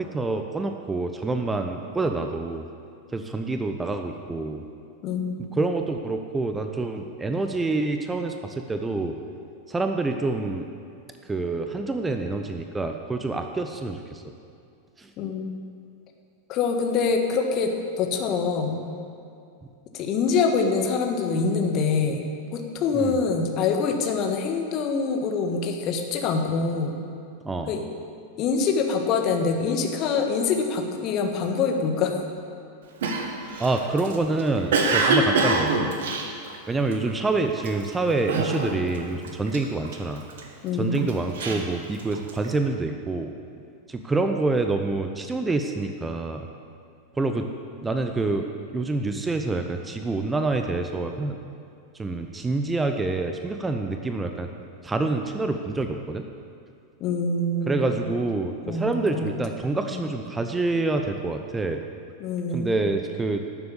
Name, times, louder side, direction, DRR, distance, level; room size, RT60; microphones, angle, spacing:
voice 1, 0.0-2.6 3.1-4.6 5.5-9.2 9.7-10.6 11.2-14.2 15.0-15.1 22.9-23.2 27.4-27.7 33.6-35.9 36.7-40.2 40.7-43.3 43.9-46.5 47.2-47.5 47.8-48.5 48.7-51.4 51.9-54.5 54.8-56.2 57.7-61.8 62.5-63.5, right 3 dB, 10° right, 5 dB, 0.7 m, -27 dB
voice 2, 5.0-5.4 15.2-15.6 16.5-18.8 19.9-27.0 27.7-27.8 28.4-32.2 40.6-41.0 41.5-41.6 57.0-57.9 58.7-59.3 59.9-60.0 62.2-62.8, left 4 dB, 35° left, 4 dB, 1.5 m, -25 dB
Cough, 33.0-37.1 37.6-37.9 38.3-39.0 39.2-40.4 40.9-42.5, right 3 dB, 60° right, 1.4 m, -25 dB
12.5 x 7.8 x 8.5 m, 2.5 s
figure-of-eight pair, 90°, 0 cm